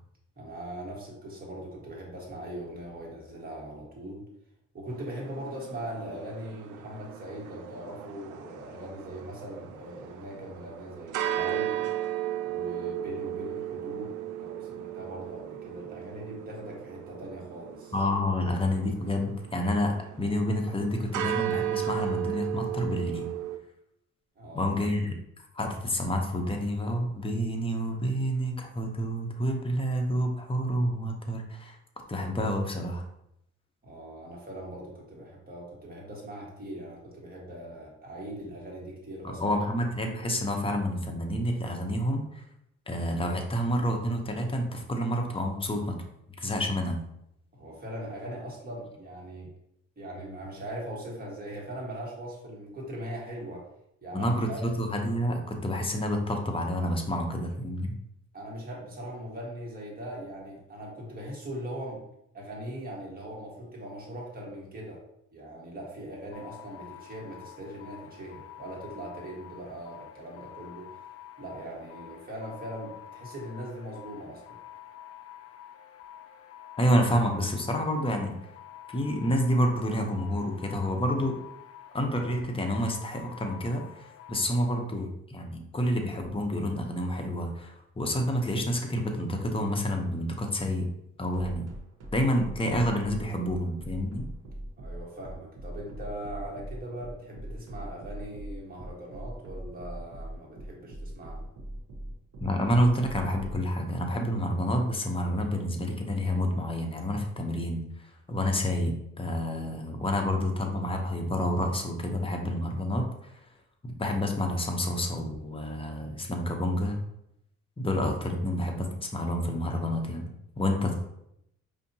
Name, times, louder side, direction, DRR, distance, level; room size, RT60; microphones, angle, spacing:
voice 1, 0.4-4.2 4.7-11.8 12.4-17.9 24.4-24.7 33.8-39.6 47.5-49.5 50.0-53.6 54.0-54.6 58.3-62.0 62.3-65.0 65.3-71.0 71.4-74.6 94.8-101.4, right 1 dB, 30° right, -3 dB, 1.5 m, -40 dB
sound 1, 4.9-23.6, right 13 dB, 85° right, 0.5 m, -36 dB
voice 2, 17.9-23.3 24.5-25.2 25.5-31.8 32.1-33.0 39.2-42.4 42.9-46.0 46.4-47.0 54.1-57.9 76.8-78.4 78.9-81.3 81.9-90.9 91.2-91.6 92.1-94.3 102.4-113.3 113.8-117.0 117.8-121.0, equal, 20° left, 3 dB, 0.7 m, -29 dB
sound 2, 66.3-84.7, left 11 dB, 50° left, 0.5 m, -48 dB
sound 3, 91.3-103.6, right 1 dB, 55° right, 1.0 m, -40 dB
4.9 x 2.7 x 2.8 m, 0.78 s
cardioid pair, 90°, 30 cm